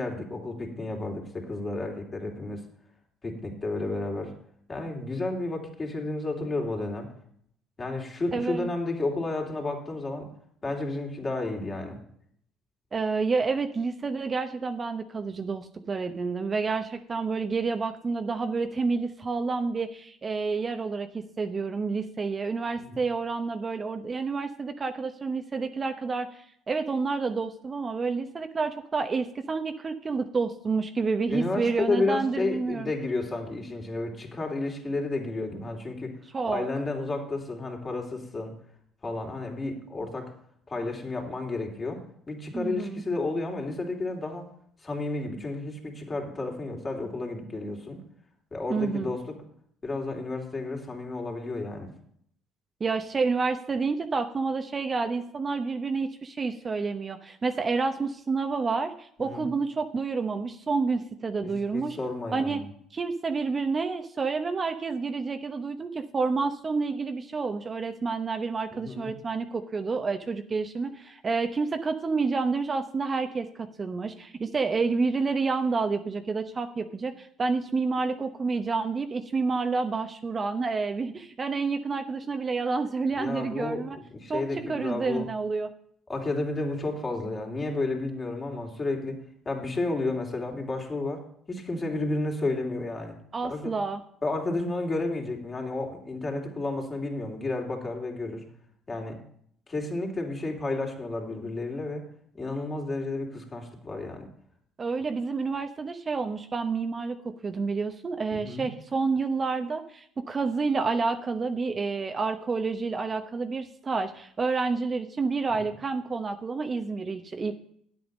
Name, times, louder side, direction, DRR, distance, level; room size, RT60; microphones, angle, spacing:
voice 1, 0.0-2.6 3.2-4.3 4.7-7.1 7.8-10.3 10.6-12.0 22.8-23.0 31.3-36.2 36.4-38.5 39.0-40.3 40.7-44.5 44.8-48.0 48.5-49.4 49.8-51.9 59.2-59.5 61.4-62.7 68.7-69.1 83.2-85.3 86.1-93.1 93.4-93.7 94.2-98.4 98.9-99.2 99.7-102.1 102.3-104.3 108.3-108.7 115.5-115.6, left 2 dB, 35° left, 1 dB, 3.1 m, -32 dB
voice 2, 8.3-8.7 12.9-32.9 36.3-36.7 42.5-43.0 48.7-49.2 52.8-62.0 62.3-62.6 62.9-84.0 84.3-85.7 93.3-94.0 104.8-117.5, right 4 dB, 35° right, 7 dB, 0.9 m, -29 dB
9.7 x 8.1 x 5.3 m, 0.66 s
hypercardioid pair, 65°, 0 cm